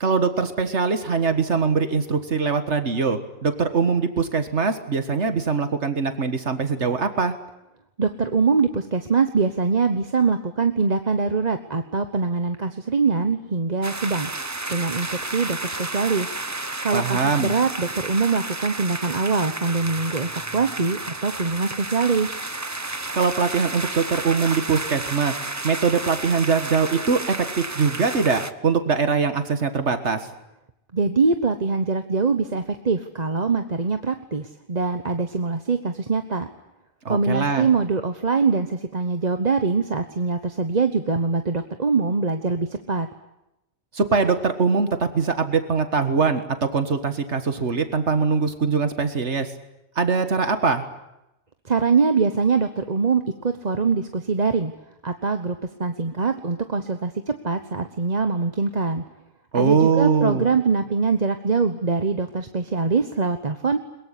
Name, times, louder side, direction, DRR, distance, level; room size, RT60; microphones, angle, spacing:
voice 1, 0.0-7.3 16.9-17.5 23.1-25.3 25.6-30.3 37.1-37.7 43.9-49.5 50.0-50.8 59.5-60.5, right 5 dB, 80° right, 9 dB, 2.0 m, -22 dB
voice 2, 8.0-14.3 14.7-16.3 16.8-22.3 30.9-36.5 37.1-43.1 51.6-54.7 55.0-59.0 59.5-63.8, right 4 dB, 40° right, 8 dB, 1.3 m, -23 dB
sound 1, 13.8-28.5, right 2 dB, 15° right, 0.8 m, -32 dB
22.5 x 22.0 x 10.0 m, 0.90 s
omnidirectional pair, 1.2 m